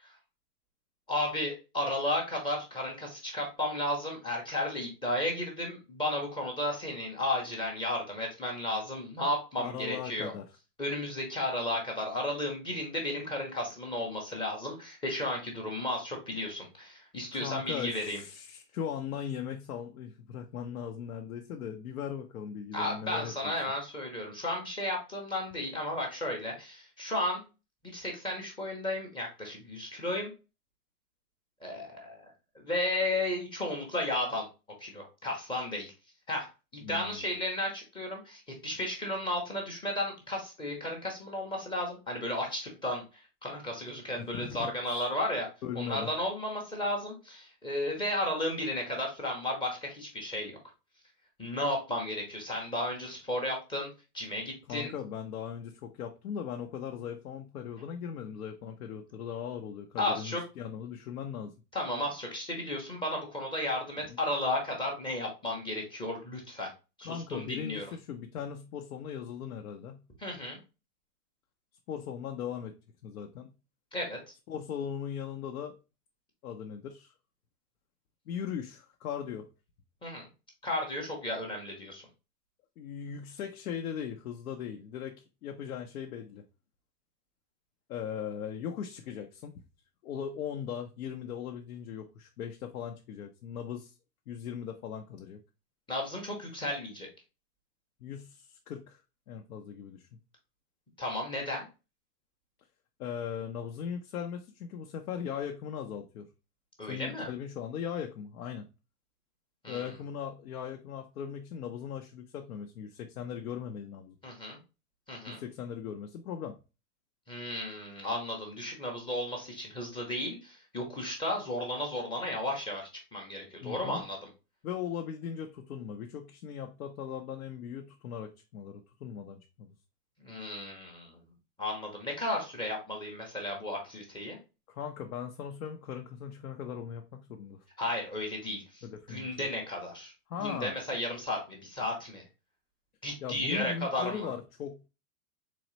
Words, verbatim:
Abi aralığa kadar karın kası çıkartmam lazım. Erker'le iddiaya girdim. Bana bu konuda senin acilen yardım etmen lazım. Ne yapmam Aralığa gerekiyor? kadar. Önümüzdeki aralığa kadar. Aralığın birinde benim karın kasımın olması lazım. Ve şu anki durumumu az çok biliyorsun. İstiyorsan Kanka bilgi vereyim. şu andan yemek sal bırakman lazım neredeyse de. Bir ver bakalım bilgileri Abi ben neler sana yapıyorsun. hemen söylüyorum. Şu an bir şey yaptığımdan değil ama bak şöyle. Şu an bir seksen üç boyundayım. Yaklaşık yüz kiloyum. Ee, ve çoğunlukla yağdan o kilo. Kastan değil. Heh, iddianın Hmm. şeylerini açıklıyorum. yetmiş beş kilonun altına düşmeden kas, e, karın kasımın olması lazım. Hani böyle açlıktan karın kası gözüken böyle zarganalar var ya. Ölmeden. Onlardan olmaması lazım. Ee, ve aralığın birine kadar süren var. Başka hiçbir şey yok. Ne yapmam gerekiyor? Sen daha önce spor yaptın, cime gittin. Kanka ben daha önce çok yaptım da ben o kadar zayıflama periyoduna girmedim. Zayıflama periyotları daha ağır oluyor. Az Kalorini çok ciddi anlamda düşürmen lazım. tamam az çok işte biliyorsun. Bana bu konuda yardım et. Aralığa kadar ne yapmam gerekiyor lütfen. Kanka Sustum dinliyorum. birincisi şu, bir tane spor salonuna yazıldın herhalde. Hı hı. Spor salonundan devam edeceksin zaten. Evet. Spor salonunun yanında da adı nedir? Bir yürüyüş, kardiyo. Hı hı. Kardiyo çok ya önemli diyorsun. Yüksek şeyde değil, hızda değil. Direkt yapacağın şey belli. Ee, yokuş çıkacaksın. onda, yirmide olabildiğince yokuş. beşte falan çıkacaksın. Nabız yüz yirmide falan kalacak. Nabzım çok yükselmeyecek. yüz kırk en fazla gibi düşün. Tamam neden? Ee, nabzın yükselmesi çünkü bu sefer yağ yakımını azaltıyor. Öyle Senin mi? kalbin şu anda yağ yakımı. Aynen. Yağ Hmm. yakımını, yağ yakımını arttırabilmek için nabzını aşırı yükseltmemesi. yüz seksenleri görmemeli nabzın. Hı hı. Hı hı. yüz seksenleri görmesi problem. Hmm, anladım. Düşük nabızda olması için hızlı değil, yokuşta zorlana zorlana yavaş yavaş çıkmam gerekiyor. Hı Doğru mu hı. anladım? Ve olabildiğince tutunma. Birçok kişinin yaptığı hatalardan en büyüğü tutunarak çıkmaları. Tutunmadan çıkmalısın. Hmm, anladım. Ne kadar süre yapmalıyım mesela bu aktiviteyi? Kanka ben sana söyleyeyim, karın kasını çıkana kadar onu yapmak zorundasın. Hayır, öyle değil. Hedefin Günde için. ne kadar? Günde Ha. mesela yarım saat mi, bir saat mi? Ya Gittiği bunun yere kadar limitleri mı? var. Çok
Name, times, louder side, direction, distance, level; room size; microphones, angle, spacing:
voice 1, 1.1-10.3 10.8-18.2 22.7-27.4 27.8-30.3 31.6-32.3 32.5-34.4 34.8-35.9 36.3-43.0 43.4-45.5 45.7-50.6 51.4-53.9 54.1-54.9 60.0-60.4 61.7-66.7 67.0-67.9 70.2-70.6 73.9-74.2 80.0-80.2 80.6-82.0 95.9-97.1 101.0-101.6 106.8-107.3 109.6-109.9 114.2-114.6 115.1-115.4 117.3-124.2 130.2-131.1 131.6-134.4 137.8-140.1 140.4-142.2 143.0-144.3, left 1 dB, 10° left, 0.7 m, -34 dB
voice 2, 9.6-10.4 17.3-23.5 36.8-37.3 44.2-45.0 45.6-46.1 54.7-61.5 64.1-64.2 67.0-70.0 71.9-72.7 73.0-73.5 74.5-75.8 76.4-77.1 78.3-79.5 82.8-86.4 87.9-89.5 90.0-93.9 94.3-95.4 98.0-99.0 99.3-100.1 103.0-106.3 106.9-108.7 109.7-114.2 115.3-116.5 123.6-124.0 124.6-129.7 134.7-137.6 138.8-139.3 140.3-140.7 143.2-144.9, left 8 dB, 70° left, 0.7 m, -39 dB
3.8 x 3.1 x 3.0 m
hypercardioid pair, 135°, 47 cm